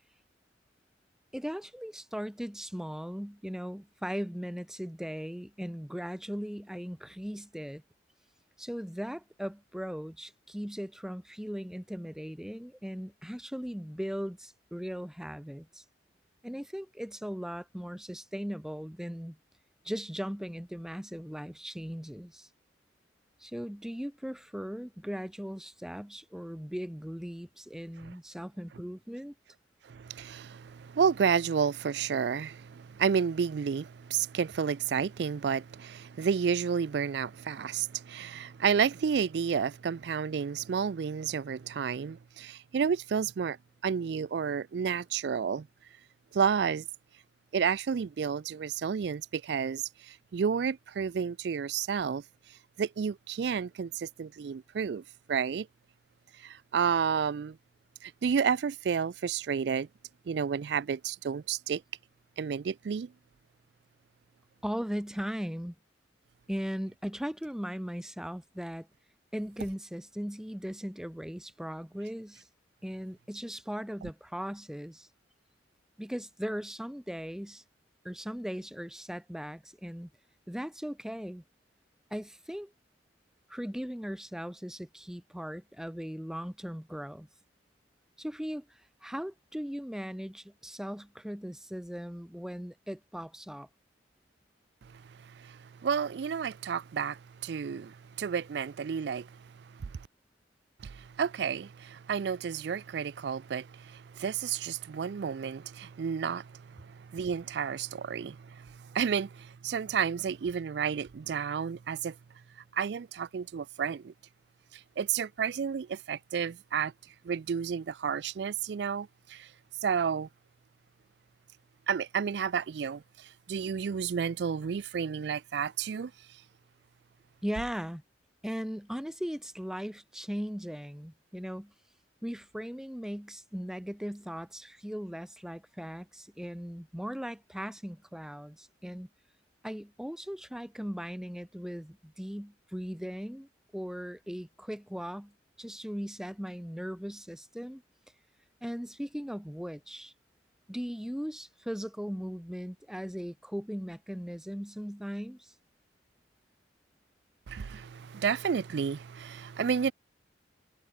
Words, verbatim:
It actually started small, you know, five minutes a day, and gradually I increased it. So that approach keeps it from feeling intimidating and actually builds real habits. And I think it's a lot more sustainable than just jumping into massive life changes. So, do you prefer gradual steps or big leaps in self improvement? Well, gradual for sure. I mean, big leaps can feel exciting, but they usually burn out fast. I like the idea of compounding small wins over time. You know, it feels more unnew or natural. Plus, it actually builds resilience because you're proving to yourself that you can consistently improve, right? Um, do you ever feel frustrated, you know, when habits don't stick immediately? All the time. And I try to remind myself that inconsistency doesn't erase progress, and it's just part of the process. Because there are some days, or some days are setbacks, and that's okay. I think forgiving ourselves is a key part of a long term growth. So, for you, how do you manage self criticism when it pops up? Well, you know, I talk back to to it mentally like, okay, I notice you're critical, but this is just one moment, not the entire story. I mean, sometimes I even write it down as if I am talking to a friend. It's surprisingly effective at reducing the harshness, you know? So, I mean, I mean, how about you? Do you use mental reframing like that too? Yeah. And honestly, it's life changing. You know, reframing makes negative thoughts feel less like facts and more like passing clouds. And I also try combining it with deep breathing or a quick walk just to reset my nervous system. And speaking of which, do you use physical movement as a coping mechanism sometimes? Definitely. I mean,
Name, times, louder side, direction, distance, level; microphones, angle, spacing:
voice 1, 1.3-7.8 8.6-15.8 16.4-19.4 19.8-22.5 23.4-29.3 64.6-65.8 66.5-68.9 69.3-72.5 72.8-75.1 76.0-77.6 78.0-80.1 80.5-81.4 82.1-82.7 83.5-87.3 88.2-88.6 89.0-93.7 127.4-128.0 128.4-131.7 132.2-139.1 139.6-145.3 145.6-147.8 148.6-150.1 150.7-155.5, equal, 5° right, 0.6 m, -38 dB
voice 2, 29.8-43.6 43.8-45.7 46.3-46.9 47.5-52.2 52.8-55.0 55.3-55.7 56.4-57.6 58.0-59.9 60.3-61.8 62.4-63.1 94.8-100.1 100.8-112.1 112.7-114.1 114.7-116.9 117.2-119.5 119.8-120.3 121.9-126.1 157.5-159.9, right 7 dB, 65° right, 0.4 m, -31 dB
head